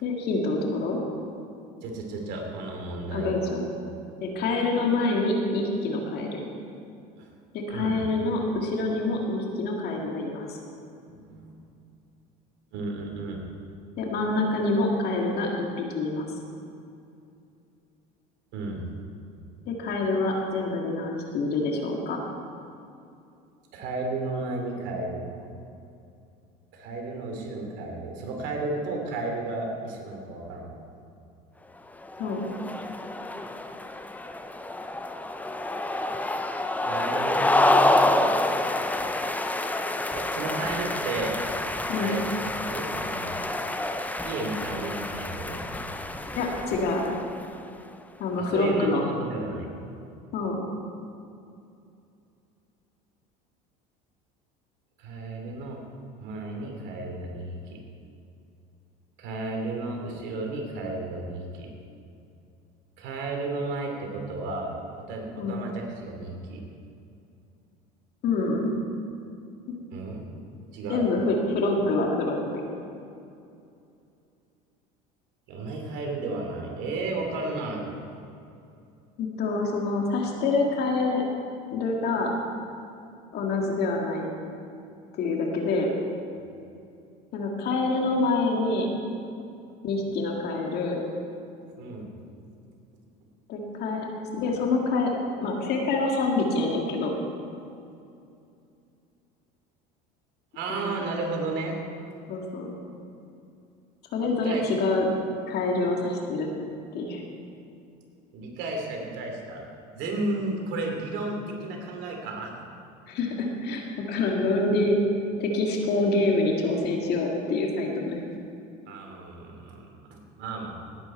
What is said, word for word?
で、ヒントのところ。あ、どうぞ。で、カエルの前ににひきのカエル。で、カエルの後ろにもにひきのカエルがいます。で、真ん中にもカエルがいっぴきいます。うん。で、カエルは全部で何匹いるでしょうか？カエルの前にカエル。カエルの後ろにカエル。そのカエルとカエルが一緒なのかわからん。そう。違う。あのフロッグの。うん。カエルの前にカエルがにひき。カエルの後ろにカエルがにひき。カエルの前ってことは、おたまじゃくしがにひき。うん。うん。違う。全部フロッグはフロッグ。えー、わかんない。えっと、その指してるカエルが同じではないっていうだけで、なんかカエルの前ににひきのカエル、うん、で, カエでそのカエル、まあ、正解はさんびきやねんけど。ああ、なるほどね。そうそう。それぞれ違うカエルを指してるっていう。理解した理解した。全これ理論的な考えか。だから論理的思考ゲームに挑戦しようっていうサイトのやつ。ああまあまあ。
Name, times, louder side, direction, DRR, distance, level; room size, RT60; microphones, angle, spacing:
voice 1, 0.0-1.0 3.1-3.7 4.2-6.4 7.5-10.6 14.0-15.5 15.8-16.3 19.7-22.2 32.2-32.4 41.9-42.1 46.4-47.0 48.2-49.0 50.3-50.6 65.4-65.6 68.2-68.7 70.9-72.6 79.2-81.2 81.7-82.3 83.3-84.3 85.2-85.9 87.3-88.9 89.8-91.0 93.5-94.1 94.3-95.1 95.4-97.2 100.7-101.0 102.3-102.7 104.1-105.1 105.5-106.5 106.9-107.2 113.1-115.0 115.4-118.2, left 3 dB, 55° left, 0 dB, 2.1 m, -26 dB
voice 2, 1.8-3.4 7.2-7.3 7.7-8.0 11.1-11.5 12.7-13.4 18.5-18.9 23.7-25.5 26.7-30.7 36.7-38.0 40.1-41.4 42.0-42.2 42.6-43.4 44.2-45.9 48.4-49.7 55.0-55.8 56.2-57.8 59.2-61.7 63.0-64.7 65.1-66.6 69.9-70.2 70.7-71.0 75.5-77.9 91.8-92.1 100.5-101.8 104.4-105.0 108.3-109.6 109.9-112.6 118.9-120.9, right 2 dB, 65° right, 1 dB, 3.0 m, -33 dB
sound 1, 32.0-47.7, left 2 dB, 10° left, 0.7 m, -28 dB
18.5 x 8.7 x 4.4 m, 2.6 s
supercardioid pair, 95°, 19 cm